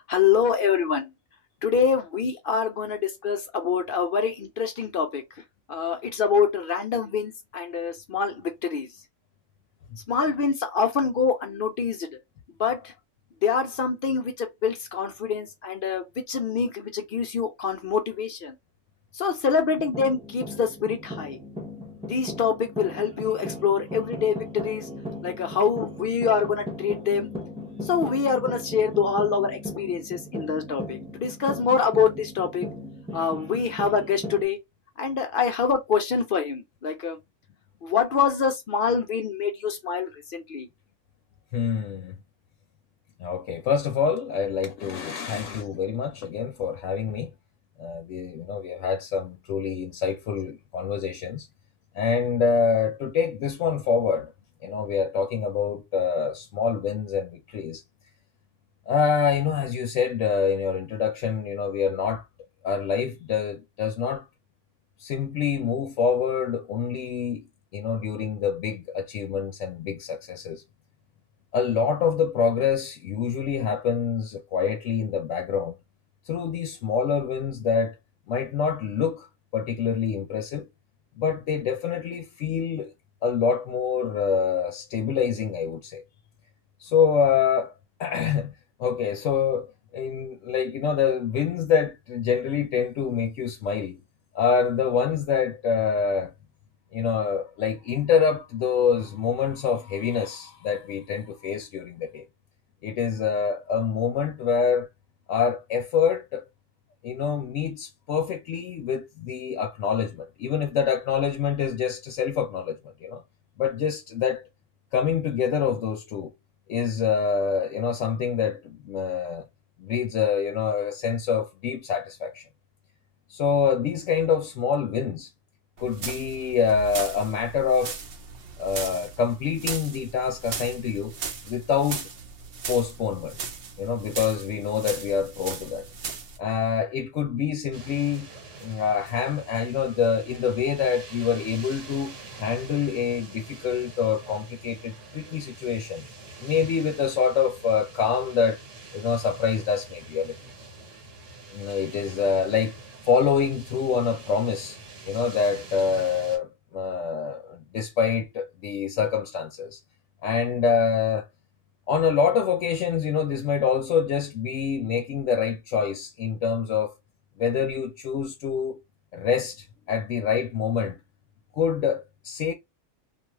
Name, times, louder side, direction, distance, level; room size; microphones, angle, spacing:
voice 1, 0.1-1.1 1.6-5.2 5.7-8.9 10.1-12.1 12.6-12.9 13.4-18.5 19.1-21.4 22.1-24.9 25.2-27.3 27.8-32.6 33.1-34.6 35.0-37.2 37.8-40.7, left 6 dB, 60° left, 0.6 m, -25 dB
sound 1, 19.8-34.4, left 1 dB, 5° right, 0.6 m, -37 dB
voice 2, 41.5-42.2 43.2-47.3 47.8-51.5 52.0-54.3 54.6-57.8 58.9-62.2 62.6-64.2 65.0-67.4 67.7-70.6 71.5-75.8 76.3-78.0 78.3-79.3 79.5-80.7 81.2-82.9 83.2-86.0 86.8-87.7 88.0-88.5 88.8-89.7 89.9-94.0 94.3-96.3 96.9-102.2 102.8-104.9 105.3-106.4 107.0-113.2 113.6-114.4 114.9-116.3 116.7-119.4 119.8-122.5 123.3-125.3 125.8-128.0 128.6-131.1 131.5-132.1 132.7-133.4 133.8-135.9 136.4-138.3 138.6-146.0 146.4-148.6 148.9-150.3 151.5-152.7 153.0-154.8 155.1-159.8 160.2-161.2 161.9-166.9 167.4-168.8 169.1-171.0 171.6-172.5, left 7 dB, 80° left, 0.9 m, -26 dB
sound 2, 125.8-136.4, right 5 dB, 55° right, 0.8 m, -37 dB
sound 3, 137.7-156.4, right 2 dB, 75° right, 1.4 m, -45 dB
2.6 x 2.3 x 2.9 m
omnidirectional pair, 1.3 m